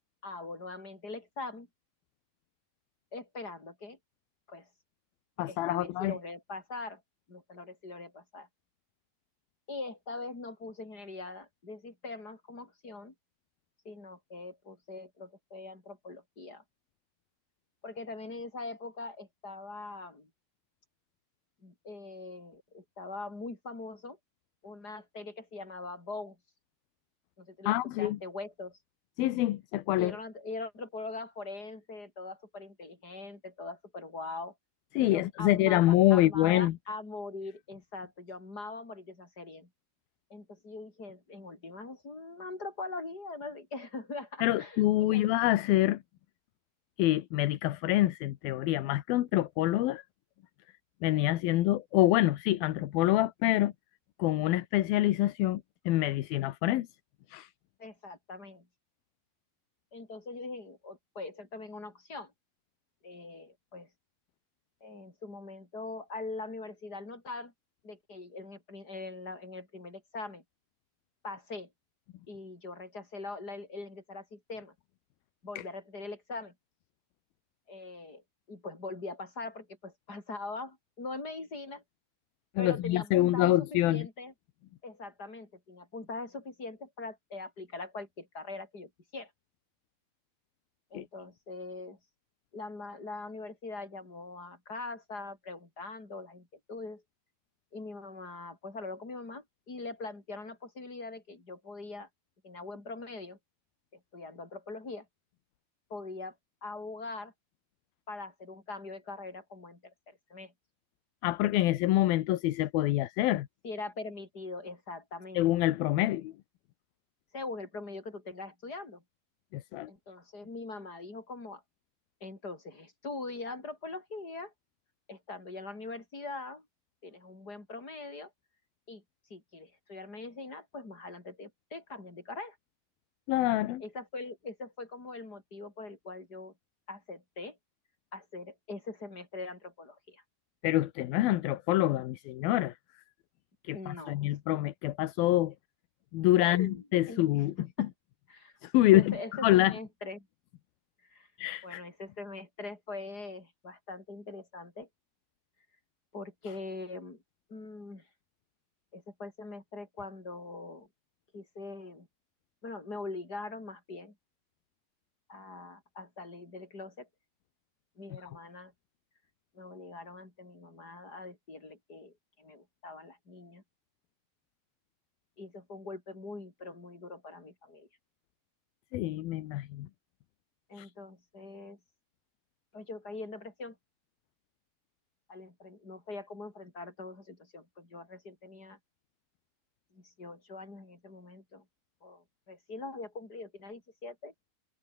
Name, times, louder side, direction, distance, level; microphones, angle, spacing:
voice 1, 0.2-1.7 3.1-4.0 4.5-4.7 5.5-7.0 7.3-8.5 9.7-13.1 13.8-16.6 17.8-20.3 21.6-24.2 24.6-26.4 27.4-28.8 30.0-34.5 35.0-39.7 40.3-45.3 57.8-58.7 59.9-62.3 63.0-63.9 64.8-67.5 67.8-70.4 71.2-71.7 72.3-74.7 75.4-76.5 77.7-78.2 78.5-81.8 82.6-84.3 84.8-89.3 90.9-92.0 92.5-97.0 97.7-102.1 102.4-103.4 103.9-105.1 105.9-106.4 106.6-107.3 108.1-110.5 113.6-115.4 117.3-119.0 119.9-121.6 122.2-124.5 125.1-126.7 127.0-128.3 128.9-129.0 129.3-132.6 133.8-136.5 136.9-137.6 138.1-140.2 143.7-144.4 146.4-147.5 147.8-147.9 148.3-148.5 148.9-150.3 151.1-151.3 151.6-154.9 156.1-157.2 157.5-158.1 158.9-160.9 161.3-162.1 162.6-164.1 165.3-167.1 168.0-168.7 169.5-173.6 175.4-177.9 180.7-181.8 182.7-183.8 185.3-188.8 189.9-191.6 192.0-194.3, left 3 dB, 25° left, 6.2 m, -42 dB
voice 2, 5.4-6.2 27.7-28.2 29.2-30.2 34.9-36.8 44.4-46.0 47.0-50.0 51.0-53.7 54.2-56.9 57.3-57.5 82.6-84.1 90.9-91.1 111.2-113.5 115.3-116.3 119.5-119.9 133.3-133.8 140.6-142.7 143.6-145.5 146.1-147.7 148.6-149.2 149.4-149.7 151.4-151.8 178.9-179.9 180.8-180.9, left 15 dB, 75° left, 2.9 m, -26 dB
omnidirectional pair, 4.3 m